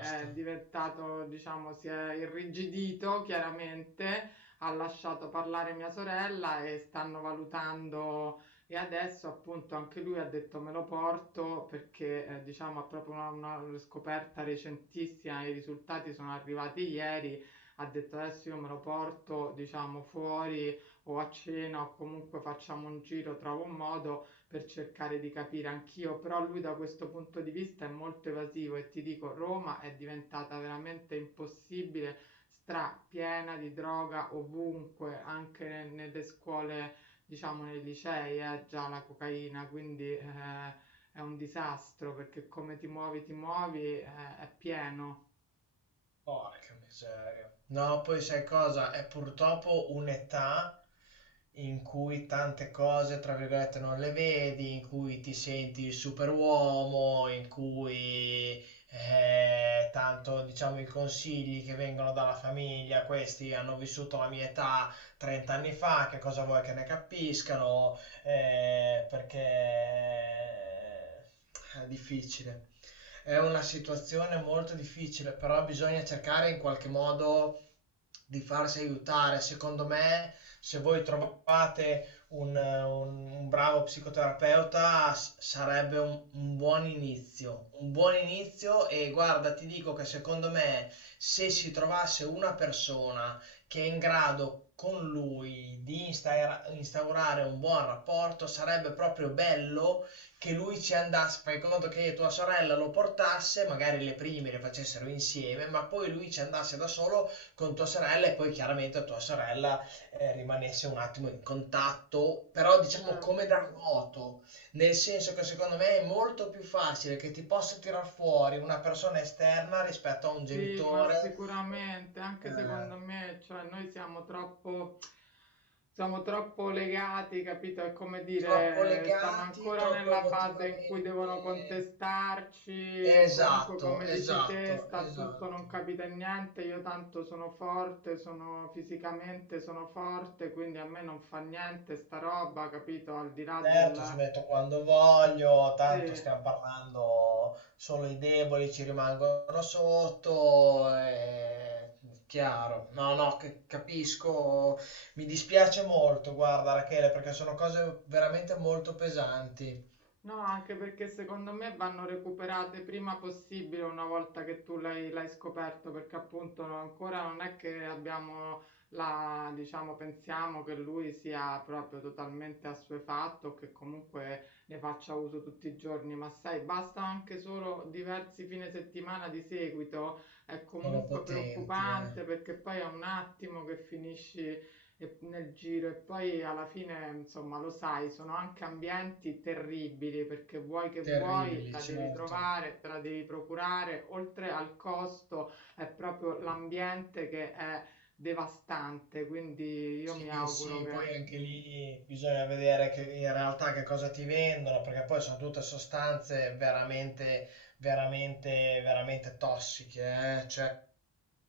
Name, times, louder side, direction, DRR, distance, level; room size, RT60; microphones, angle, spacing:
voice 1, 0.0-32.4 32.7-45.2 113.0-113.2 113.5-113.7 120.5-125.5 126.0-144.1 145.9-146.2 160.2-173.5 173.8-201.5, right 1 dB, 5° left, 1 dB, 0.4 m, -40 dB
voice 2, 46.3-50.7 51.5-71.2 71.6-72.5 72.8-77.5 78.3-94.5 94.8-121.3 121.7-121.8 122.4-122.9 128.5-130.9 131.3-131.7 133.0-135.4 143.6-159.8 180.8-181.0 181.3-182.1 191.1-191.5 191.9-192.4 200.1-210.7, right 3 dB, 70° right, 5 dB, 0.7 m, -31 dB
2.4 x 2.0 x 2.6 m, 0.38 s
wide cardioid pair, 90°, 43 cm